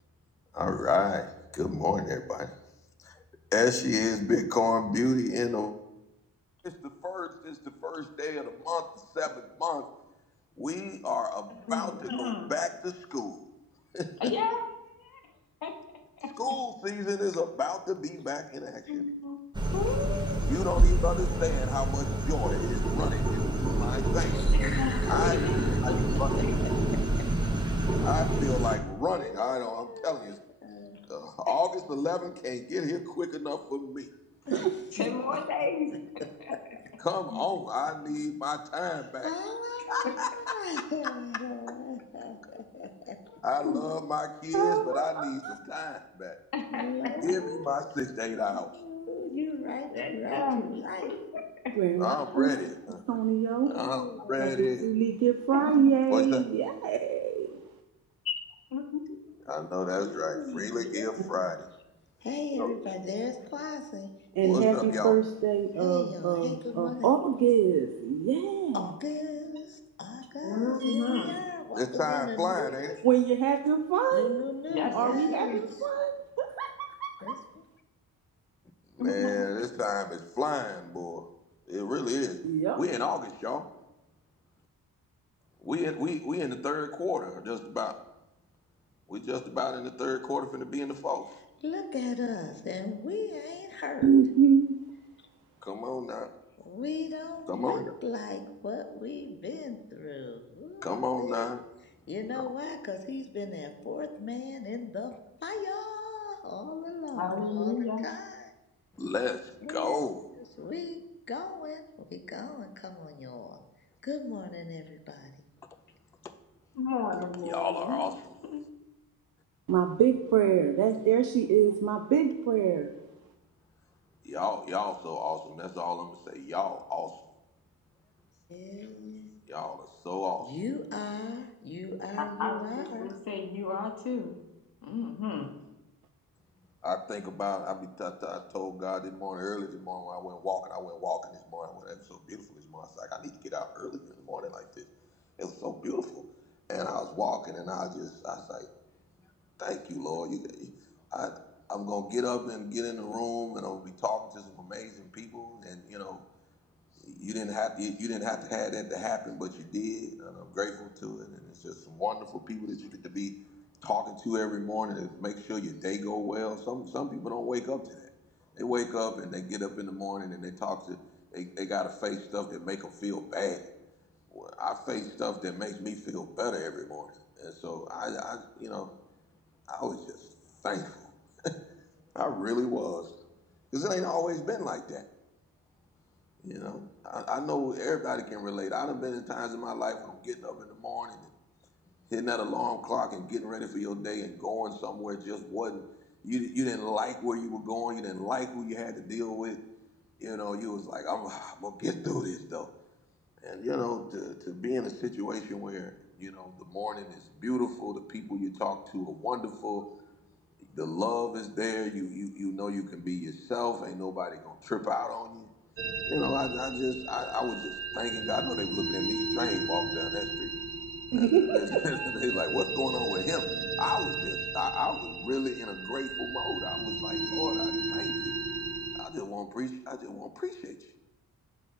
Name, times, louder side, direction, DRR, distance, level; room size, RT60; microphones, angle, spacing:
voice 1, 0.5-2.5 3.0-3.2 3.5-5.7 6.6-9.9 10.6-13.4 13.9-14.3 16.4-19.0 20.4-24.3 25.1-25.4 25.8-25.9 26.2-26.3 28.0-30.4 31.1-34.1 37.0-39.3 39.9-40.5 43.4-46.4 47.2-48.8 52.0-53.0 53.7-54.9 56.1-56.5 59.5-61.7 62.6-62.7 64.4-65.2 71.8-72.9 79.0-81.3 81.7-82.4 82.7-83.7 85.6-87.9 89.1-91.4 95.6-96.3 97.5-97.9 100.8-101.6 102.3-102.4 109.0-110.2 116.2-116.3 117.4-118.3 124.2-127.2 129.5-130.5 136.8-144.6 145.4-146.2 146.7-148.7 149.6-150.7 151.1-151.3 151.7-156.2 157.1-163.3 163.8-168.1 168.6-171.0 171.3-173.6 174.3-177.1 177.4-178.9 179.7-180.3 180.6-181.1 181.4-181.6 182.1-183.1 183.7-185.0 186.4-191.3 192.1-195.8 196.2-199.6 200.2-202.7 203.4-205.9 206.2-209.8 210.7-215.5 216.1-220.5 221.2-223.5 223.8-228.3 229.0-230.9, left 4 dB, 10° left, 8 dB, 0.3 m, -33 dB
voice 2, 11.7-12.5 14.2-15.2 15.6-15.7 16.2-16.3 18.9-19.4 19.7-20.5 24.5-25.7 26.4-26.5 34.9-35.9 37.3-37.4 43.6-43.8 46.5-47.1 49.9-50.6 51.3-51.7 55.5-55.9 58.2-58.4 58.7-59.0 60.8-61.0 62.6-62.7 70.4-71.3 74.7-75.6 79.0-79.4 107.2-108.1 116.7-118.0 118.4-118.6 132.2-134.4 134.8-135.5, left 6 dB, 70° left, 4 dB, 0.7 m, -32 dB
sound 1, 19.5-28.8, right 2 dB, 10° right, 0.8 m, -27 dB
voice 3, 24.2-26.0 26.4-27.3 29.0-30.3 30.6-31.1 34.5-35.1 36.2-36.9 39.2-43.2 46.7-47.8 48.7-51.2 52.5-52.7 53.6-54.5 59.9-61.5 62.2-64.1 64.4-65.1 65.8-67.1 68.7-73.0 74.1-75.9 77.2-77.6 91.6-94.1 96.6-101.5 102.1-105.1 105.4-107.7 108.0-108.5 109.6-110.1 110.4-113.6 114.0-115.3 128.5-129.3 130.4-133.2, left 5 dB, 30° left, 9 dB, 0.7 m, -37 dB
voice 4, 44.5-45.8 51.7-52.5 53.1-53.7 54.4-57.5 64.4-68.8 70.8-71.4 73.0-74.4 74.9-77.4 82.4-82.8 94.0-94.8 119.7-122.9 221.1-222.1, right 9 dB, 70° right, 7 dB, 0.5 m, -25 dB
sound 2, 215.8-229.1, right 3 dB, 40° right, 0.7 m, -34 dB
5.5 x 4.0 x 5.3 m, 0.94 s
cardioid pair, 75°, 37 cm